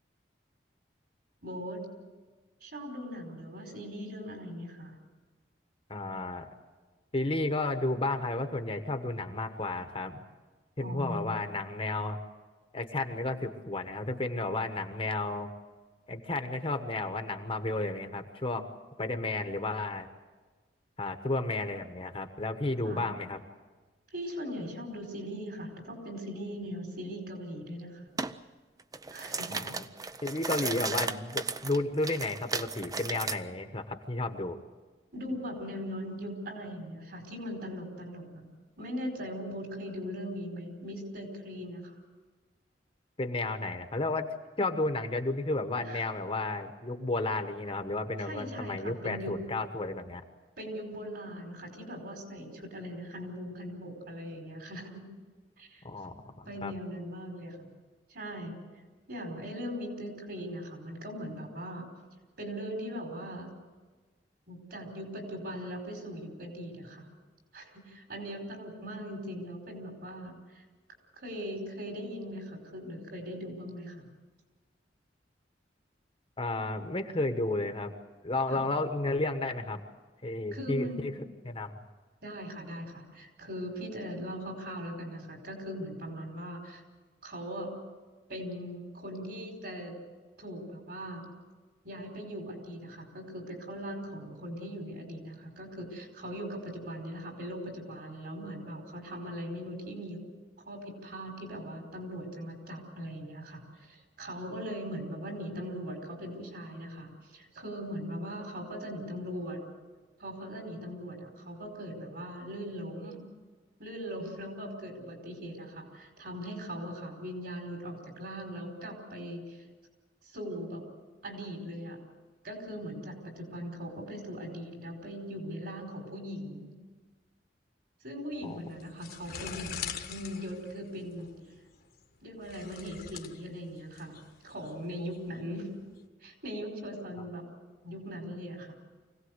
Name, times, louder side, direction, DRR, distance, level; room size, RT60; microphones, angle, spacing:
voice 1, 1.4-1.8 2.6-4.9 10.8-11.4 22.8-23.0 24.1-28.1 29.1-29.6 30.6-30.8 35.1-38.5 38.8-42.0 45.8-46.0 48.2-49.3 50.6-55.0 55.6-55.8 56.4-57.6 58.1-58.6 59.1-61.9 62.4-63.5 64.5-67.1 67.5-70.6 71.1-74.1 78.5-78.6 80.5-81.2 82.2-86.8 87.2-87.7 88.3-90.0 90.4-91.3 91.8-100.2 100.6-109.6 110.2-113.2 113.8-119.6 120.3-120.8 121.2-122.0 122.4-126.7 128.0-131.3 132.2-135.7 136.2-137.4 137.8-138.7, equal, 60° right, 3 dB, 5.1 m, -40 dB
voice 2, 5.9-6.5 7.1-10.2 10.8-12.2 12.7-15.5 16.1-18.7 19.0-20.1 21.0-23.4 29.5-29.8 30.2-34.6 43.2-44.3 44.6-50.2 55.8-56.7 76.4-77.9 78.2-79.8 80.2-81.1 81.4-81.8 128.4-128.6, left 2 dB, 30° left, 7 dB, 1.2 m, -32 dB
sound 1, 28.2-28.3 28.8-33.4, right 4 dB, 20° right, 0.6 m, -35 dB
sound 2, 128.3-136.0, left 7 dB, 55° left, 1.5 m, -44 dB
24.5 x 17.0 x 8.1 m, 1.3 s
head